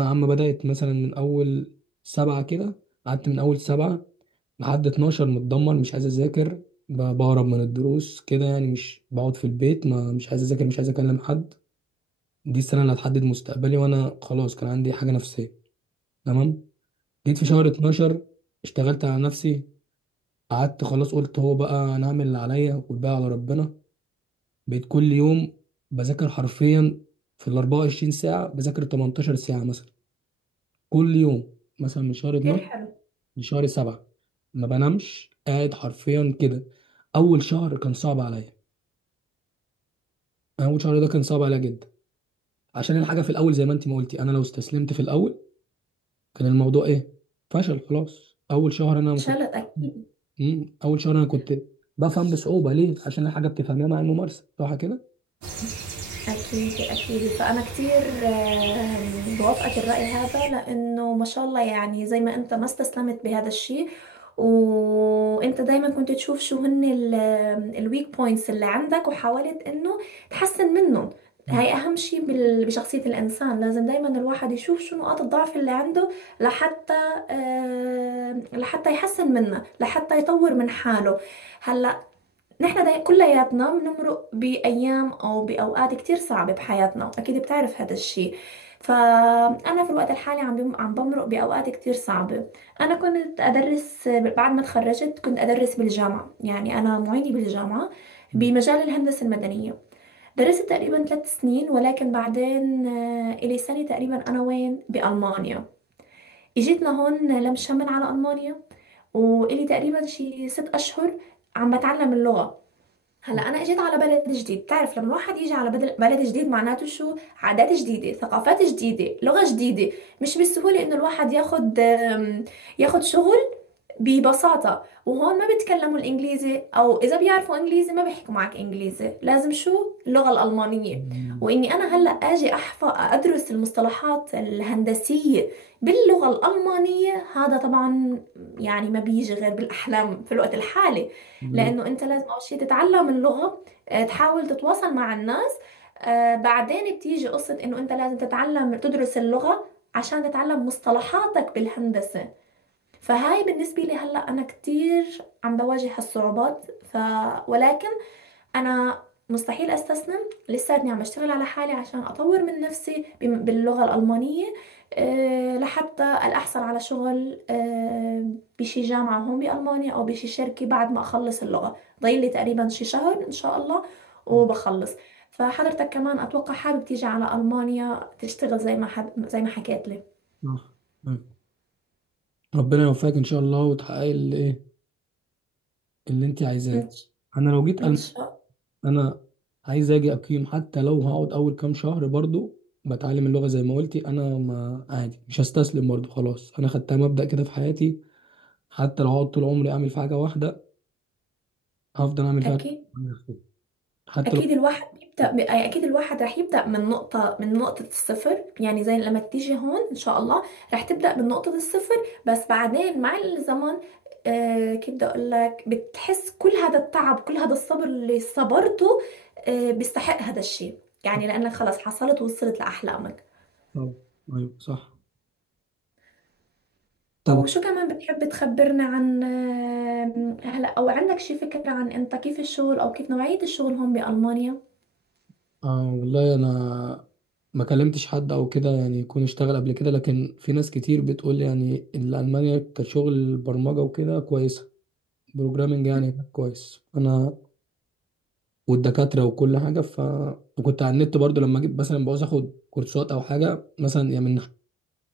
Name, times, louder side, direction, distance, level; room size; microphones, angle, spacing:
voice 1, 0.0-1.7 2.1-2.7 3.1-4.0 4.6-6.6 6.9-11.5 12.5-15.5 16.3-16.6 17.3-18.2 18.8-19.6 20.5-23.7 24.7-25.5 25.9-27.0 27.4-29.8 30.9-31.4 31.8-32.6 33.4-34.0 34.5-36.6 37.1-38.5 40.6-41.8 42.7-45.4 46.4-47.0 47.5-48.1 48.5-49.3 49.8-49.9 50.4-51.6 52.0-55.0 71.5-71.6 98.3-98.5 113.3-113.4 130.9-131.5 141.4-141.7 174.3-174.4 180.4-180.6 181.0-181.2 182.5-184.6 186.1-186.8 187.3-188.0 188.8-189.2 189.7-192.5 192.8-198.0 198.7-200.6 201.9-202.6 203.0-203.4 204.1-204.4 223.7-224.0 224.3-224.9 227.3-227.4 235.6-237.0 237.5-244.6 245.3-247.3 248.7-254.5, right 4 dB, 20° right, 0.4 m, -22 dB
voice 2, 32.4-32.9 49.2-49.9 55.6-55.7 56.3-71.1 71.5-82.0 82.6-99.7 100.4-105.6 106.6-108.6 109.1-111.1 111.5-112.5 113.2-123.5 124.0-143.5 143.9-149.6 149.9-152.3 153.0-156.6 156.9-158.2 158.5-159.0 159.3-171.7 172.0-174.9 175.4-180.0 186.7-186.9 187.8-188.3 202.4-202.7 204.2-204.8 205.2-213.8 214.2-220.7 221.0-223.1 227.3-234.6, right 4 dB, 35° right, 1.1 m, -22 dB
sound 1, 55.4-60.5, right 4 dB, 70° right, 1.2 m, -34 dB
3.8 x 2.5 x 4.0 m
cardioid pair, 90°, 30 cm